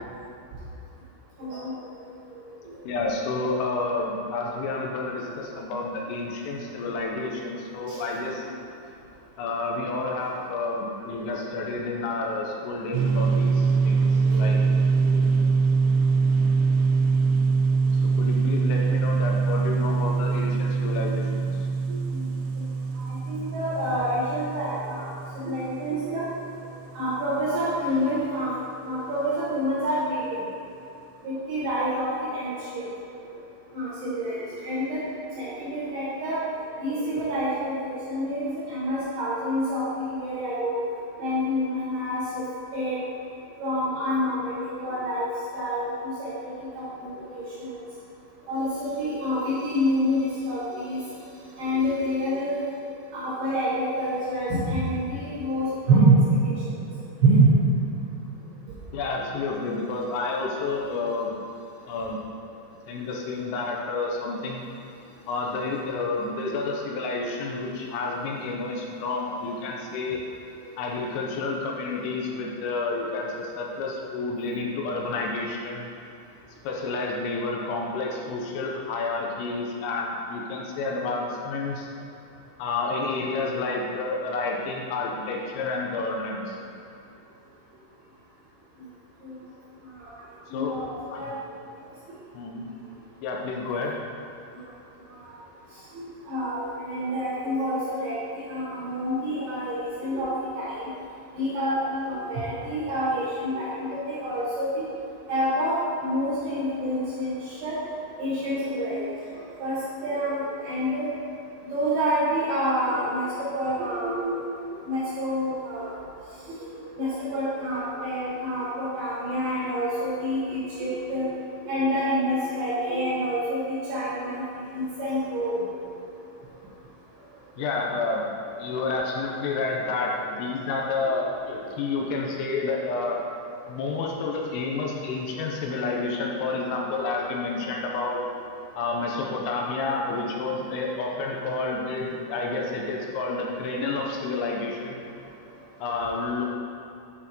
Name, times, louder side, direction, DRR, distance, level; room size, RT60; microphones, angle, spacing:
voice 1, 1.4-2.1 2.7-2.8 7.4-7.5 7.9-8.0 8.4-8.5 14.3-14.4 21.9-22.2 23.0-26.3 26.9-28.5 28.8-30.4 31.2-32.8 33.7-35.0 35.4-36.4 36.8-40.8 41.2-42.4 42.7-43.0 43.6-45.2 45.5-47.8 48.5-51.0 51.6-52.6 53.1-56.2 56.4-56.5 57.2-57.5 89.2-89.4 90.5-90.9 91.1-91.4 95.2-95.3 95.9-100.9 101.3-104.8 105.3-107.8 108.2-109.0 109.6-109.8 110.0-111.1 111.7-114.6 114.8-116.0 116.8-121.3 121.6-124.4 124.7-125.6 128.6-128.8 135.6-135.7 139.9-140.0 140.7-140.8 141.7-141.8, right 1 dB, 70° right, -9 dB, 2.6 m, -27 dB
voice 2, 2.8-8.4 9.4-14.6 18.0-21.5 58.9-61.3 61.9-62.2 62.9-64.6 65.3-70.2 70.8-75.9 76.6-81.9 82.6-86.6 90.5-90.8 91.1-91.4 92.3-92.7 93.2-93.9 127.6-133.2 133.7-138.2 138.8-145.1 145.8-146.5, left 3 dB, 85° left, 0 dB, 3.2 m, -30 dB
sound 1, 12.9-26.4, right 4 dB, 85° right, 3.2 m, -23 dB
9.7 x 4.3 x 2.9 m, 2.7 s
omnidirectional pair, 5.9 m